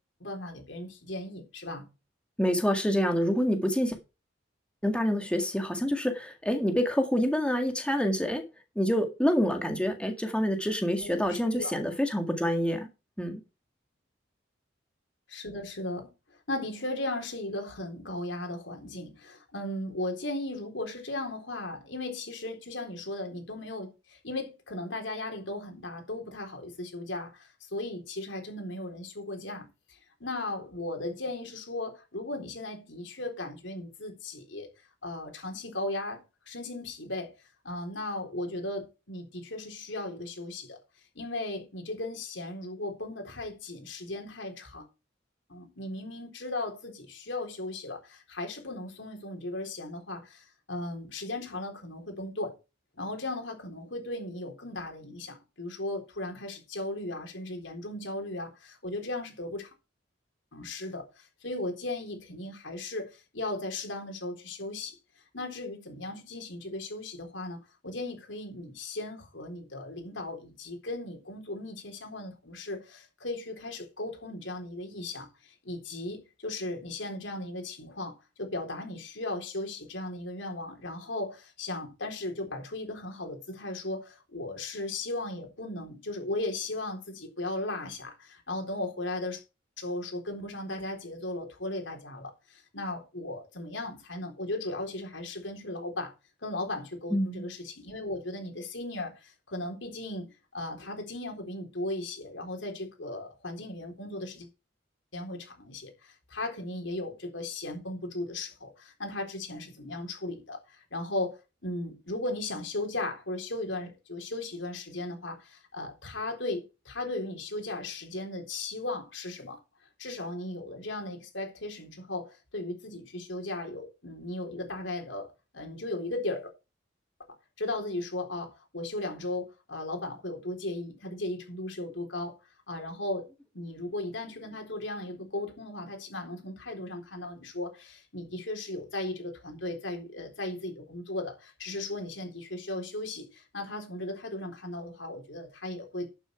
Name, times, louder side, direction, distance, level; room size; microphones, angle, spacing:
voice 1, 0.2-1.8 11.0-11.8 15.3-16.1 16.5-29.7 30.2-34.7 35.0-37.3 37.6-40.8 41.2-44.9 45.5-52.6 53.0-59.7 60.5-64.9 65.3-67.6 67.8-89.4 89.8-96.1 96.4-104.5 105.1-119.6 120.0-125.3 125.5-126.5 127.6-132.4 132.7-133.3 133.5-146.1, left 2 dB, 75° left, 3.9 m, -36 dB
voice 2, 2.4-4.0 4.8-8.5 8.8-12.9 13.2-13.4 97.1-97.4, equal, 5° left, 1.9 m, -27 dB
12.0 x 7.2 x 4.6 m
head